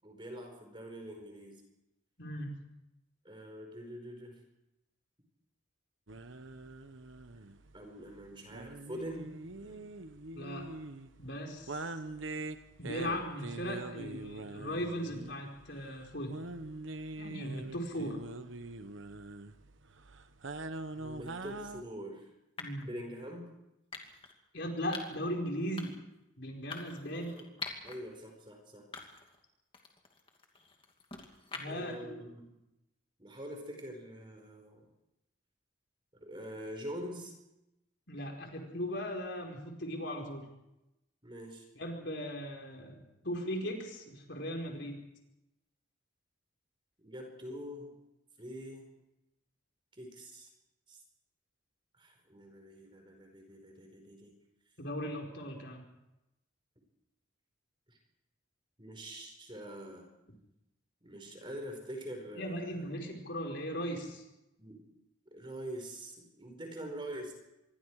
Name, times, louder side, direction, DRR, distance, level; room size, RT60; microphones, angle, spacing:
voice 1, 0.0-1.6 3.2-4.4 7.7-9.9 20.9-22.3 22.8-23.5 27.1-27.5 27.8-28.9 31.7-32.6 33.2-34.9 36.2-37.3 41.2-41.7 47.0-47.9 48.4-48.9 49.9-50.5 50.9-51.0 52.0-54.3 57.9-58.0 58.8-60.1 61.0-62.9 64.6-64.8 65.3-67.3, equal, 25° right, 3 dB, 5.0 m, -45 dB
voice 2, 2.2-2.6 10.3-10.7 11.2-11.8 12.8-16.4 17.2-18.2 22.6-22.9 24.5-25.9 26.4-27.4 31.5-32.2 38.1-40.5 41.8-43.0 43.2-45.0 54.8-55.8 62.3-64.2, equal, 60° left, 2 dB, 4.7 m, -38 dB
sound 1, 6.1-21.8, right 2 dB, 70° right, 1.1 m, -44 dB
sound 2, 21.3-21.5 22.6-22.9 23.9-24.3 24.9-25.3 25.8-26.1 26.7-28.0 28.4-28.5 28.9-29.4 29.7-31.9, left 4 dB, 25° left, 2.6 m, -45 dB
26.0 x 23.0 x 4.9 m, 0.91 s
head